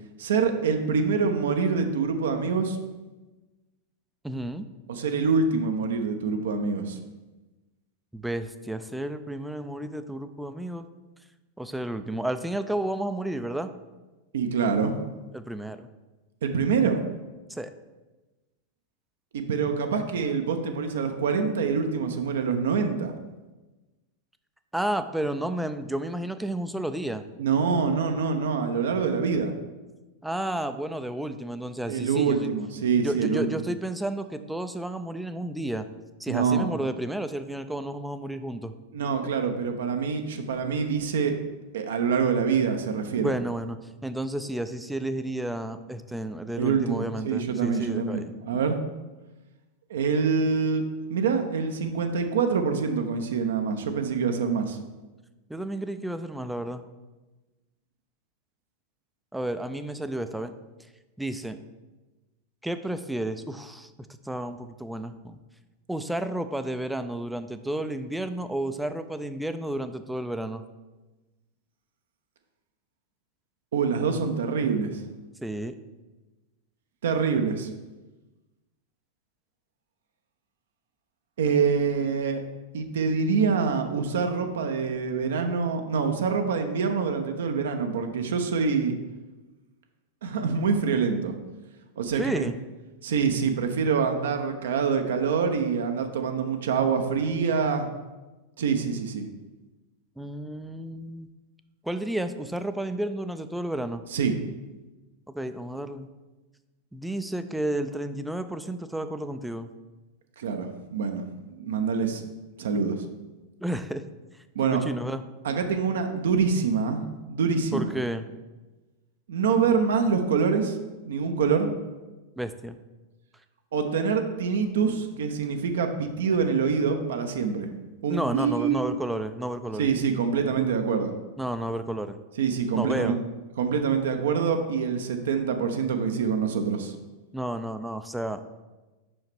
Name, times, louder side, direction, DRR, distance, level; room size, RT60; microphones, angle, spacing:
voice 1, 0.2-2.8 4.9-7.0 14.3-14.9 16.4-17.0 19.3-23.1 27.4-29.5 31.9-33.6 36.3-36.7 38.9-41.3 41.7-43.3 46.6-48.8 49.9-50.8 51.1-54.8 73.7-75.0 77.0-77.7 81.4-82.4 82.7-88.9 90.2-91.3 92.0-92.5 93.0-97.9 98.6-99.3 104.1-104.3 110.4-112.2 112.6-113.1 114.5-114.8 115.4-117.0 117.3-117.9 119.3-120.8 121.1-121.7 123.7-127.7 128.0-128.9 129.8-131.1 132.4-133.2 133.6-136.9, right 5 dB, 60° right, 6 dB, 0.6 m, -25 dB
voice 2, 4.2-4.7 8.1-10.9 11.6-13.7 15.3-15.9 17.5-17.7 24.7-27.2 30.2-32.5 33.0-35.9 36.2-38.7 43.2-48.3 55.5-56.8 59.3-60.5 61.2-61.6 62.6-63.9 64.2-65.4 65.9-70.6 75.4-75.8 92.1-92.5 100.2-101.3 101.8-104.0 105.3-106.1 106.9-109.7 113.6-114.0 114.7-115.2 117.7-118.2 122.4-122.8 128.1-129.9 131.4-132.2 132.7-133.2 137.3-138.4, right 1 dB, 5° right, 9 dB, 0.4 m, -31 dB
6.9 x 5.6 x 3.4 m, 1.2 s
figure-of-eight pair, 90°, 0 cm